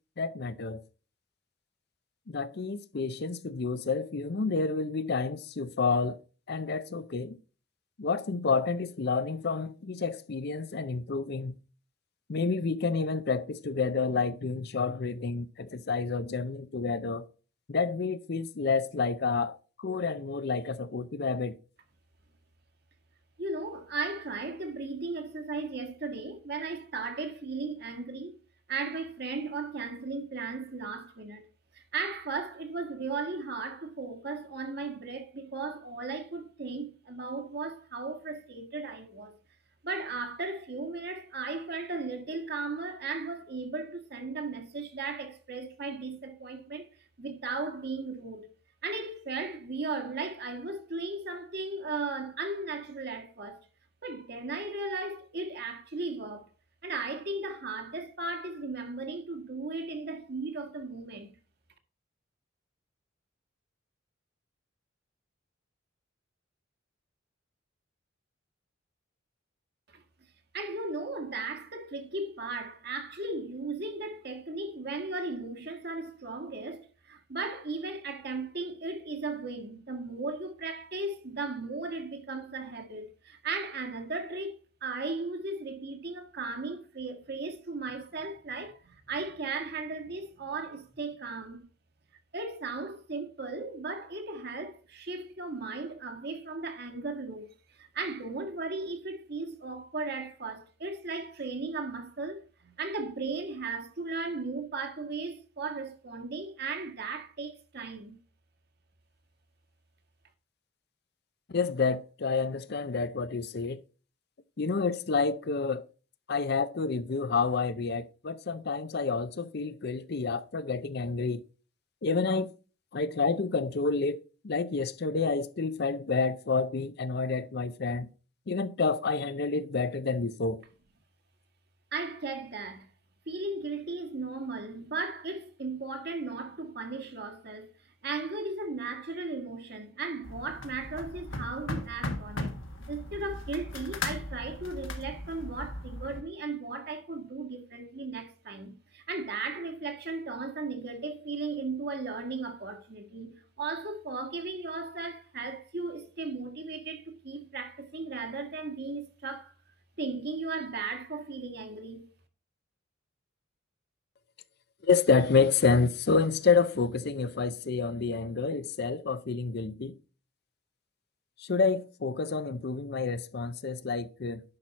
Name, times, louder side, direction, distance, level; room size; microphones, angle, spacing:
voice 1, 0.2-0.8 2.3-6.2 6.5-7.4 8.0-11.5 12.3-17.3 17.7-21.5 111.5-113.8 114.6-115.9 116.3-121.4 122.0-122.5 122.9-124.2 124.4-128.1 128.5-130.6 164.8-169.9 171.4-174.4, left 4 dB, 55° left, 0.5 m, -29 dB
voice 2, 23.4-28.4 28.7-31.5 31.7-39.4 39.8-46.9 47.2-48.5 48.8-53.6 54.0-56.4 56.8-61.3 69.9-70.0 70.5-91.6 92.3-108.2 131.9-132.9 133.3-137.7 138.0-142.5 142.9-159.5 160.0-162.0, right 3 dB, 55° right, 1.7 m, -36 dB
sound 1, 140.2-146.2, left 2 dB, 75° left, 1.6 m, -38 dB
10.5 x 5.9 x 4.0 m
head